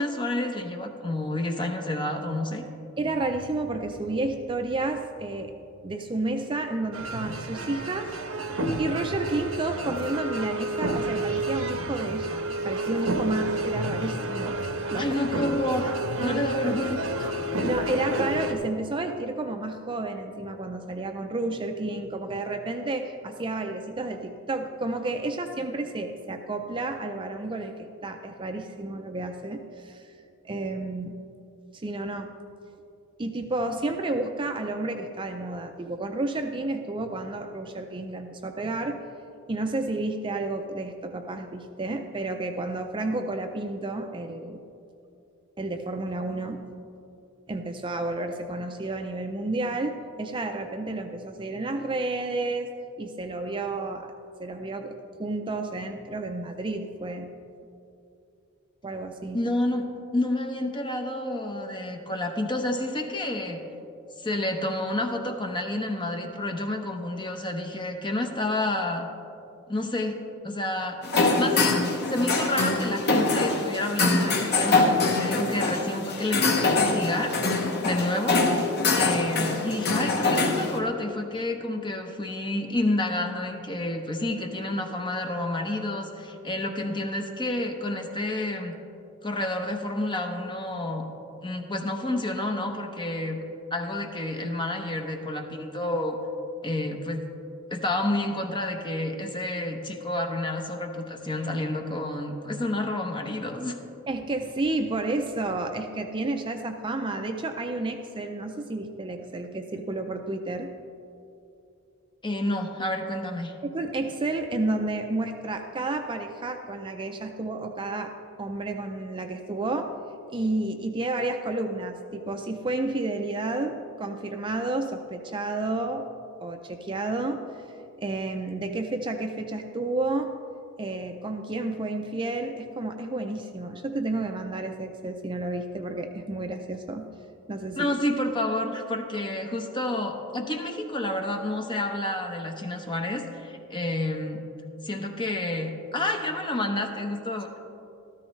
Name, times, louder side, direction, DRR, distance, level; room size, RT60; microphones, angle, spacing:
voice 1, 0.0-2.7 15.0-15.9 16.2-17.3 59.3-59.8 60.1-63.6 64.2-69.1 69.7-70.2 70.4-71.0 71.4-77.3 77.8-78.4 78.9-88.8 89.2-91.1 91.4-93.4 93.7-96.2 96.6-97.3 97.7-103.8 112.2-113.5 137.8-144.4 144.8-147.6, left 1 dB, 25° left, 4 dB, 0.9 m, -29 dB
voice 2, 3.0-5.5 5.8-8.1 8.8-14.6 14.9-15.1 16.2-16.8 17.6-30.1 30.4-31.1 31.7-32.3 33.2-39.0 39.5-44.6 45.6-46.6 47.5-52.7 53.0-54.1 54.4-57.3 58.8-59.4 104.1-110.7 113.6-118.1 118.4-119.9 120.3-126.0 126.4-127.7 128.0-130.3 130.8-137.1 137.5-137.9, right 2 dB, 25° right, 5 dB, 0.5 m, -31 dB
sound 1, 6.9-18.5, right 1 dB, 70° right, 1.0 m, -30 dB
sound 2, 71.0-80.8, left 3 dB, 55° left, 1.1 m, -24 dB
13.5 x 13.0 x 3.2 m, 2.7 s
head